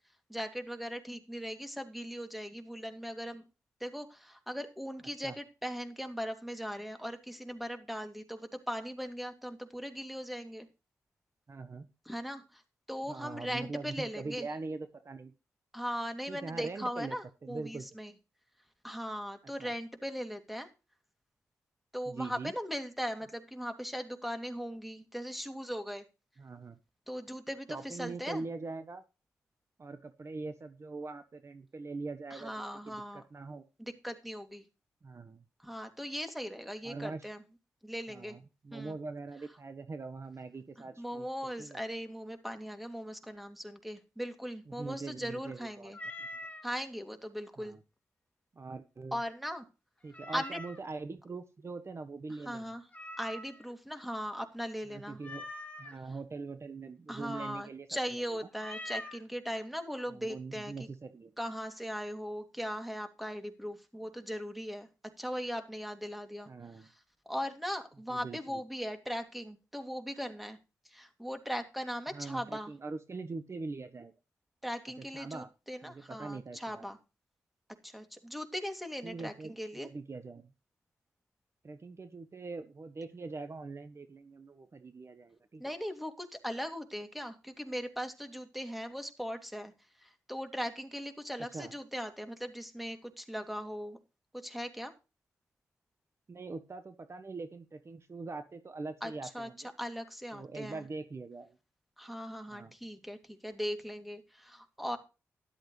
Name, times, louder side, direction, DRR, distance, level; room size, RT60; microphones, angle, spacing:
voice 1, 0.3-3.5 3.8-10.7 12.1-12.6 12.9-14.5 15.7-18.1 18.8-20.7 21.9-26.0 27.1-28.4 32.3-33.2 33.8-34.6 35.6-37.4 37.8-38.4 38.7-39.0 41.0-46.0 46.6-47.8 49.1-49.6 50.3-50.6 52.4-52.8 53.2-55.2 57.1-60.7 61.4-64.9 65.2-66.5 67.3-70.6 70.8-72.7 74.6-77.0 77.8-79.9 85.6-89.7 90.0-94.0 94.3-94.9 99.0-99.5 99.8-100.8 102.0-105.0, equal, ahead, 7 dB, 2.8 m, -39 dB
voice 2, 11.5-11.9 13.1-15.3 16.3-17.2 17.4-17.9 19.6-19.7 22.1-22.5 26.4-26.8 27.7-29.0 29.8-32.5 32.8-33.6 35.0-35.4 36.8-37.3 38.1-41.8 44.7-45.9 46.2-46.3 47.6-47.8 48.5-49.2 50.0-52.8 54.9-55.5 55.8-58.5 60.1-61.3 66.5-66.9 68.1-68.6 72.1-74.1 75.0-75.5 75.8-76.8 79.0-80.5 81.6-85.6 91.5-91.7 96.3-99.7 100.3-101.6 102.5-102.7, right 3 dB, 45° right, 10 dB, 1.3 m, -43 dB
Meow, 45.9-46.7 50.1-50.9 52.9-53.7 55.2-55.9 58.6-59.2, left 1 dB, 20° left, 2.8 m, -43 dB
13.0 x 12.0 x 3.3 m, 0.30 s
cardioid pair, 50°, 6 cm